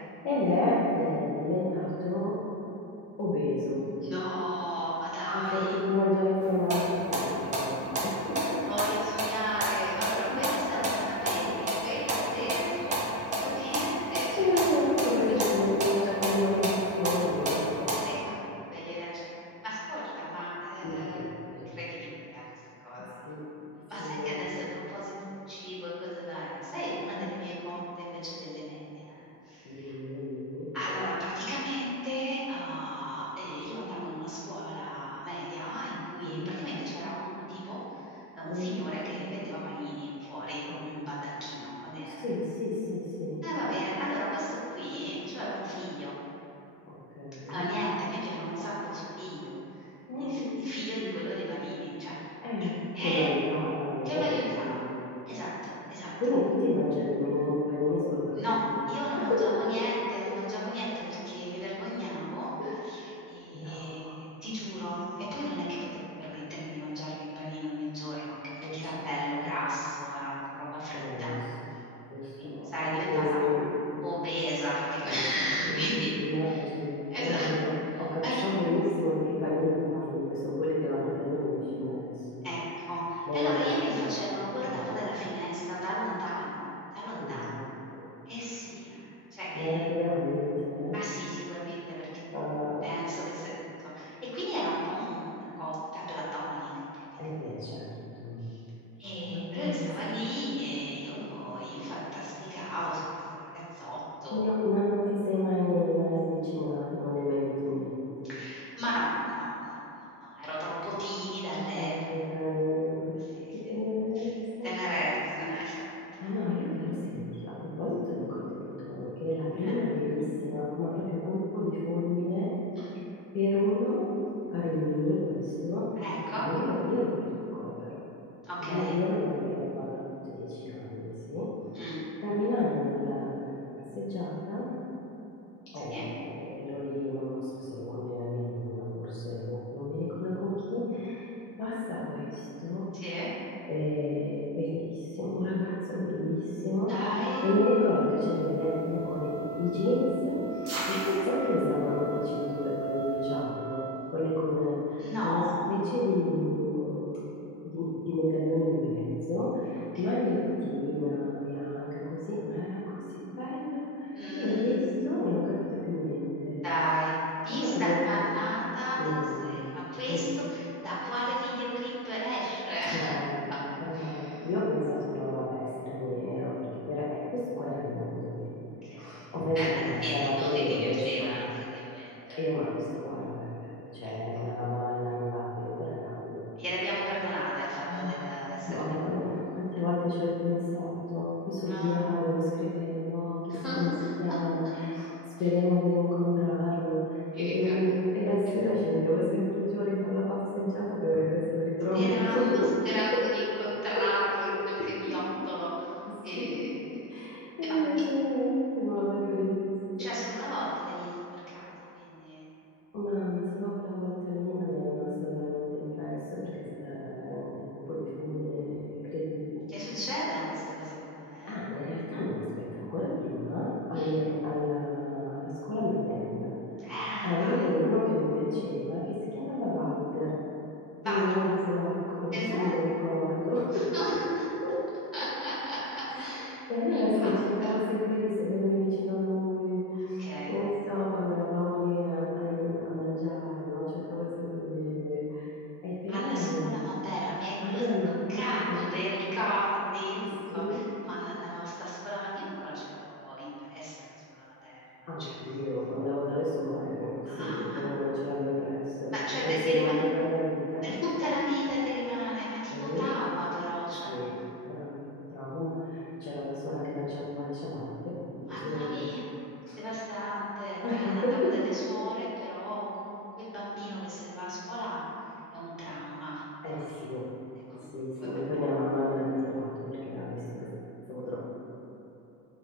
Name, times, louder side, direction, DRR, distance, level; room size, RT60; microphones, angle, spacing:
voice 1, 0.2-2.4 3.2-3.8 5.3-8.7 10.3-10.4 10.7-11.3 11.7-11.8 12.9-13.0 13.5-18.1 20.8-21.7 23.3-23.4 24.0-24.4 27.1-27.3 29.6-30.7 36.2-36.5 38.5-38.8 40.7-41.1 42.0-43.4 46.9-47.7 50.1-50.5 52.4-55.0 56.0-58.8 59.2-59.8 60.7-60.8 62.6-63.1 63.5-64.2 68.6-69.1 70.9-71.4 72.1-72.7 73.1-74.0 75.0-75.2 75.7-82.3 83.3-84.2 84.6-84.8 87.1-88.0 89.5-90.9 92.3-92.9 97.2-98.4 99.3-99.9 104.3-108.3 111.8-113.2 113.7-114.3 114.6-114.7 115.4-115.6 116.2-122.5 123.3-124.0 124.5-125.9 126.4-128.0 128.6-131.5 132.2-133.7 133.9-134.7 135.7-141.3 141.6-142.9 143.7-146.9 147.4-157.3 157.6-163.0 163.4-166.6 167.5-168.2 169.0-169.7 170.1-170.2 172.9-173.5 173.8-181.4 182.3-186.4 187.9-193.9 194.2-195.1 195.4-202.7 203.1-203.3 203.6-204.1 204.5-205.2 206.3-209.7 212.9-216.5 216.8-217.5 217.9-220.0 221.4-226.5 227.2-230.4 231.0-233.9 234.6-234.8 236.2-245.5 245.8-246.9 247.6-248.9 250.5-250.8 255.1-261.4 262.7-263.1 264.0-264.3 264.7-269.1 269.6-269.8 270.8-271.5 276.6-277.2 277.9-280.4 281.1-281.4, left 2 dB, 45° left, -7 dB, 0.7 m, -31 dB
voice 2, 4.0-5.8 8.7-10.8 11.2-14.6 15.2-15.5 18.0-19.3 19.6-21.2 21.6-23.2 23.9-29.9 30.7-42.2 43.4-46.1 47.5-49.9 50.2-52.7 52.9-53.3 54.0-54.9 55.3-56.1 58.4-68.4 68.7-71.3 72.4-73.4 74.0-76.1 76.4-76.7 77.1-77.5 77.9-78.4 82.4-87.5 88.3-89.9 90.9-92.3 92.8-96.8 97.2-97.3 98.5-98.6 99.0-104.5 108.2-112.1 113.3-113.5 114.1-115.8 116.1-116.3 119.6-119.7 122.7-122.9 126.0-126.5 128.4-128.9 131.7-132.0 135.9-136.1 142.9-143.3 146.9-147.5 150.8-151.0 155.0-155.7 159.9-160.1 164.1-164.7 166.6-169.1 169.4-173.2 173.5-173.6 173.9-174.5 178.8-182.4 184.0-184.5 186.6-188.8 191.7-192.0 193.5-194.7 197.3-197.8 198.5-198.6 201.9-206.7 207.6-207.7 210.0-212.5 219.7-221.6 223.9-224.1 226.8-227.6 231.0-231.3 232.3-232.7 233.7-234.5 235.1-237.3 237.6-237.7 240.2-240.5 246.1-254.1 254.3-255.4 257.2-257.9 259.1-260.0 260.8-264.2 268.4-269.2 269.7-275.0 275.5-277.1 277.7-278.3, equal, ahead, -11 dB, 1.3 m, -35 dB
sound 1, 6.4-18.0, right 1 dB, 15° right, 0.4 m, -32 dB
Wind instrument woodwind instrument, 147.3-154.1, right 5 dB, 25° left, 1.2 m, -38 dB
sound 2, 148.3-153.4, right 1 dB, 45° right, 0.8 m, -43 dB
3.0 x 2.2 x 3.0 m, 3.0 s
figure-of-eight pair, 70°, 49 cm